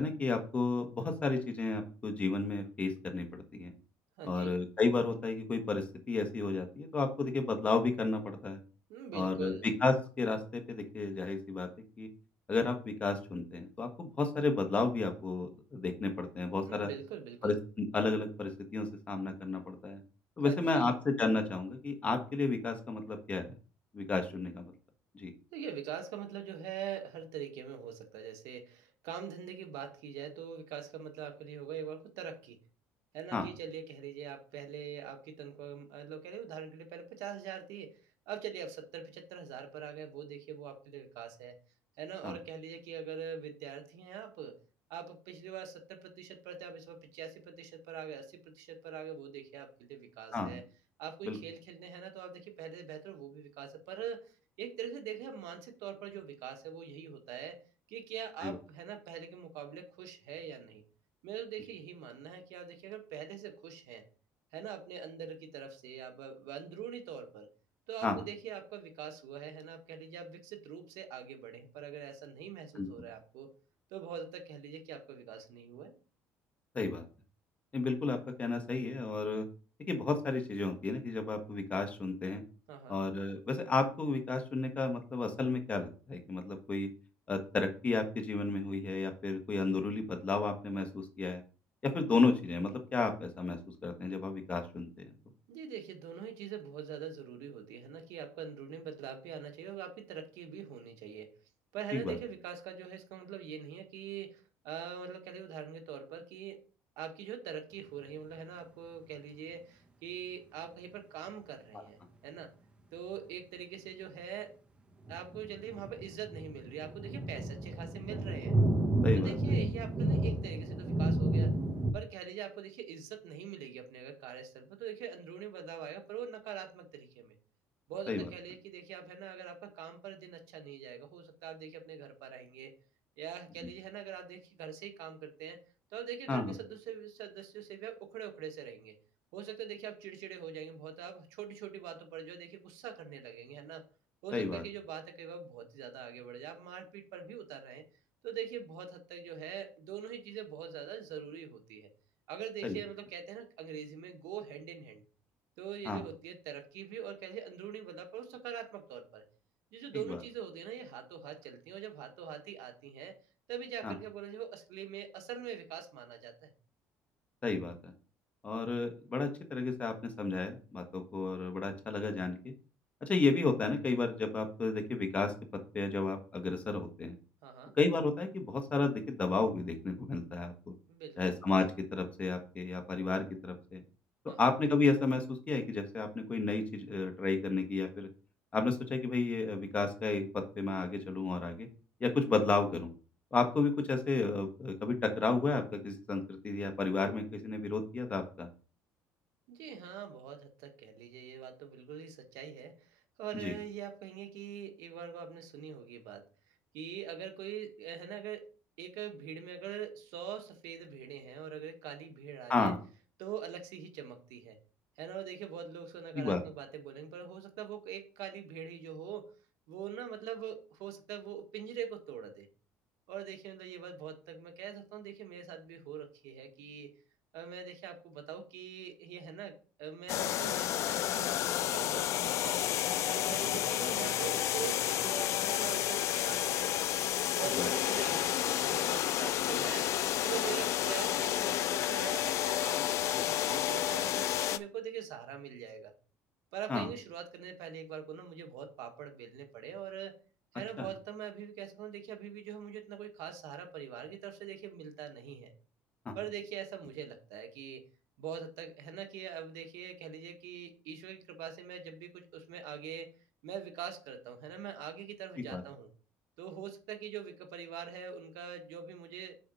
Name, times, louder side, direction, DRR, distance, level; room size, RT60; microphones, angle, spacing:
voice 1, 0.0-3.7 4.2-8.6 9.1-9.5 9.8-11.7 12.0-12.1 12.5-16.9 17.4-17.5 17.9-20.0 20.4-20.9 21.2-23.5 23.9-24.6 25.1-25.3 33.3-33.5 42.2-42.4 50.3-50.6 51.3-51.4 58.4-58.5 68.0-68.2 72.7-72.9 76.7-77.0 77.7-79.4 79.9-82.4 82.9-86.9 87.3-91.4 91.8-95.0 101.9-102.2 119.0-119.3 128.1-128.3 136.3-136.5 144.3-144.6 152.6-152.8 155.8-156.0 160.1-160.2 163.8-163.9 167.4-167.9 168.4-172.5 173.0-175.3 175.7-177.1 177.8-180.7 181.2-181.7 181.9-183.8 184.4-188.1 188.5-191.7 192.0-192.9 193.3-198.5 203.3-203.5 212.5-212.8 216.1-216.4 237.6-237.7 246.7-246.9 250.8-250.9 256.0-256.1 265.5-265.6, left 3 dB, 25° left, 5 dB, 1.5 m, -32 dB
voice 2, 4.2-4.6 8.9-9.7 16.6-17.6 20.4-20.9 25.5-32.6 33.1-38.0 38.3-41.6 42.0-44.6 44.9-50.6 51.0-54.3 54.6-57.6 57.9-60.8 61.2-64.0 64.5-67.5 67.9-73.5 73.9-75.9 82.7-83.0 95.5-101.3 101.7-106.6 107.0-112.5 112.9-114.5 115.1-118.5 119.1-121.5 121.9-127.3 127.9-132.7 133.2-135.6 135.9-139.0 139.3-143.8 144.2-147.8 148.2-151.9 152.3-155.0 155.6-159.2 159.7-163.1 163.5-166.5 177.4-177.7 180.9-181.4 184.2-184.5 199.5-206.2 206.7-208.5 208.8-212.7 213.2-214.6 215.0-219.3 219.7-222.5 223.1-226.9 227.3-232.6 233.1-236.7 237.3-245.9 246.5-250.1 250.5-255.5 256.1-257.8 258.2-263.1 263.4-265.9 266.4-269.3, right 8 dB, 85° right, 6 dB, 1.5 m, -43 dB
sound 1, 115.1-121.9, right 1 dB, 25° right, 1.3 m, -31 dB
sound 2, 230.1-244.6, left 13 dB, 60° left, 0.5 m, -31 dB
6.8 x 4.9 x 5.5 m, 0.37 s
cardioid pair, 130°, 6 cm